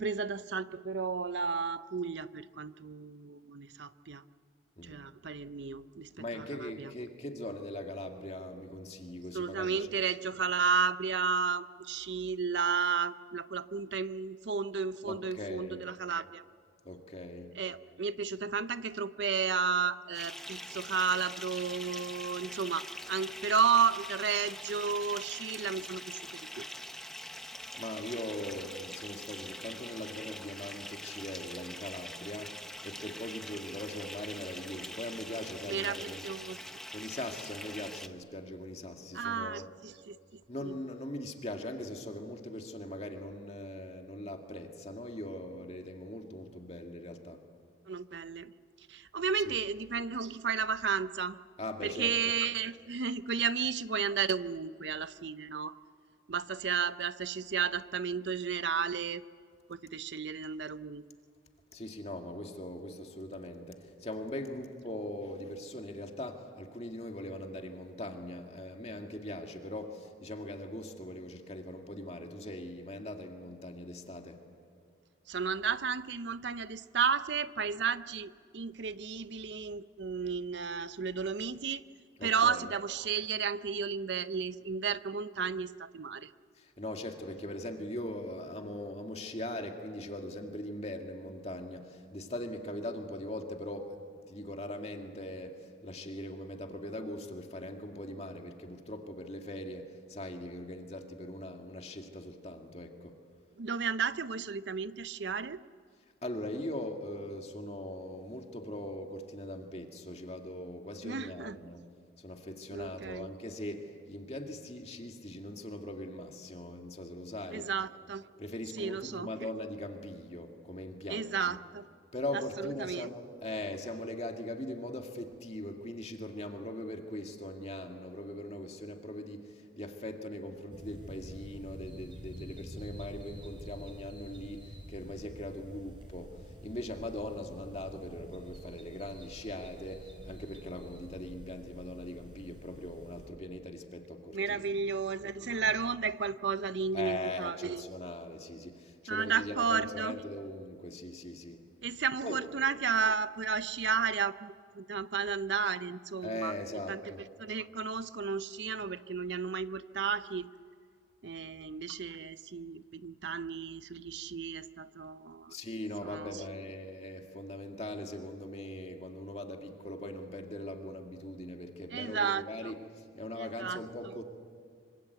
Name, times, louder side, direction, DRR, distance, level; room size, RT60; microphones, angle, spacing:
voice 1, 0.0-4.2 4.8-6.9 9.3-16.4 17.6-26.2 26.6-26.7 35.7-36.6 39.1-40.8 47.9-48.5 48.9-51.4 51.8-55.8 56.3-59.2 59.7-61.0 75.3-81.8 82.2-86.3 103.6-105.6 111.0-111.6 112.7-113.3 117.5-118.2 118.7-119.3 121.1-121.9 122.6-123.1 144.3-147.9 149.1-150.2 151.8-156.5 156.9-157.0 157.4-160.5 161.2-165.5 166.0-166.5 171.9-172.7 173.4-173.8, right 6 dB, 75° right, 14 dB, 0.6 m, -33 dB
voice 2, 6.2-9.9 15.0-15.8 16.8-17.6 27.4-36.3 36.9-39.7 40.5-47.5 49.4-49.6 51.6-52.1 61.7-74.4 82.2-82.7 86.6-103.2 106.2-111.8 112.2-117.7 118.4-121.6 122.1-144.7 146.9-151.6 152.2-152.4 156.2-157.2 165.5-174.2, left 1 dB, 35° left, 3 dB, 2.1 m, -41 dB
Bathtub (filling or washing) / Fill (with liquid), 20.1-38.1, left 1 dB, ahead, 0.9 m, -44 dB
sound 1, 130.7-143.3, equal, 25° right, 5.1 m, -48 dB
26.0 x 25.5 x 8.1 m, 2.1 s
head